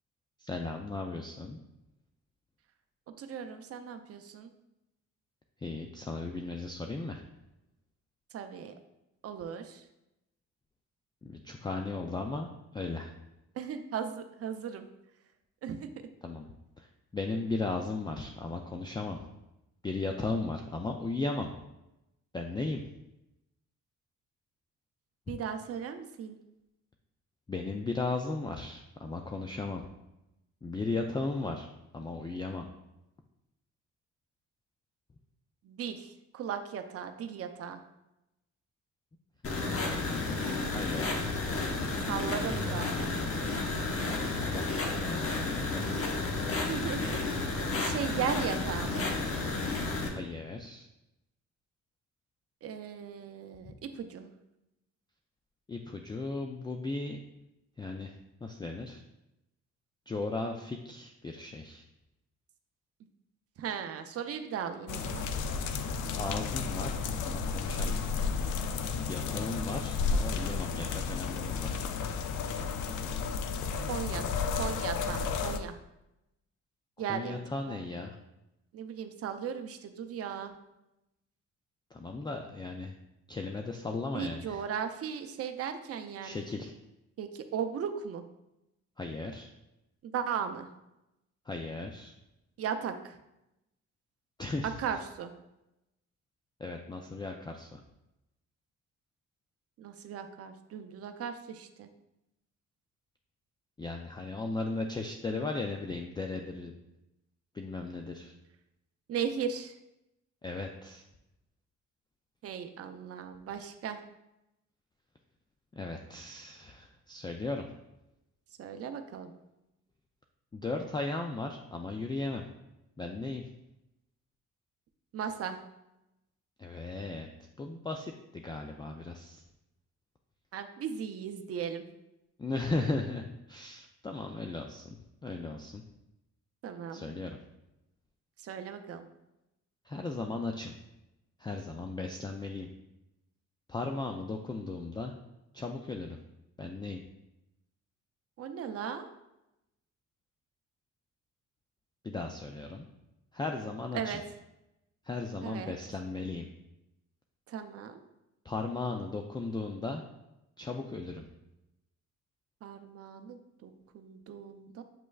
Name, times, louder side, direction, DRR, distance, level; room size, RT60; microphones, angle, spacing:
voice 1, 0.4-1.6 5.6-7.2 11.2-13.1 16.2-16.5 16.8-16.9 17.1-19.2 19.8-21.5 22.3-22.8 27.5-29.9 30.6-31.7 31.9-32.6 39.4-41.3 44.0-45.9 50.1-50.9 55.7-57.2 57.8-58.1 58.4-59.0 60.1-61.8 66.2-68.0 69.1-71.8 77.1-78.2 81.9-82.9 83.3-84.6 86.2-86.7 89.0-89.5 91.5-92.1 94.4-94.7 96.6-97.8 103.8-106.7 107.5-108.3 110.4-111.0 115.8-117.7 120.5-122.4 123.0-123.4 126.6-127.3 127.6-129.4 132.4-135.8 136.9-137.4 139.9-140.7 141.4-142.7 143.7-145.1 145.5-146.2 146.6-147.0 152.0-152.9 153.3-154.2 155.1-156.5 158.5-160.0 160.6-161.2, left 3 dB, 15° left, 3 dB, 0.3 m, -36 dB
voice 2, 3.2-4.5 8.3-8.7 9.2-9.8 13.6-14.9 15.6-15.9 25.3-26.4 35.6-37.8 42.0-43.2 46.7-47.2 47.8-49.1 52.6-54.3 63.6-65.2 67.7-68.0 68.9-69.2 72.6-72.9 73.8-74.2 74.5-75.7 77.0-77.4 77.7-77.9 78.7-80.5 84.1-86.4 87.2-88.2 90.0-90.7 92.6-93.2 94.8-95.3 99.8-101.9 109.1-109.7 112.4-114.0 118.6-119.3 125.1-125.6 130.5-131.8 136.6-137.1 138.4-139.1 148.4-149.1 153.9-154.2 155.4-155.7 157.5-158.0 162.6-164.8, right 7 dB, 50° right, 7 dB, 0.5 m, -37 dB
sound 1, 39.4-50.1, left 3 dB, 50° left, 0.9 m, -32 dB
sound 2, 64.9-75.6, left 5 dB, 80° left, 0.5 m, -32 dB
7.4 x 3.1 x 2.3 m, 0.90 s
cardioid pair, 90°, 30 cm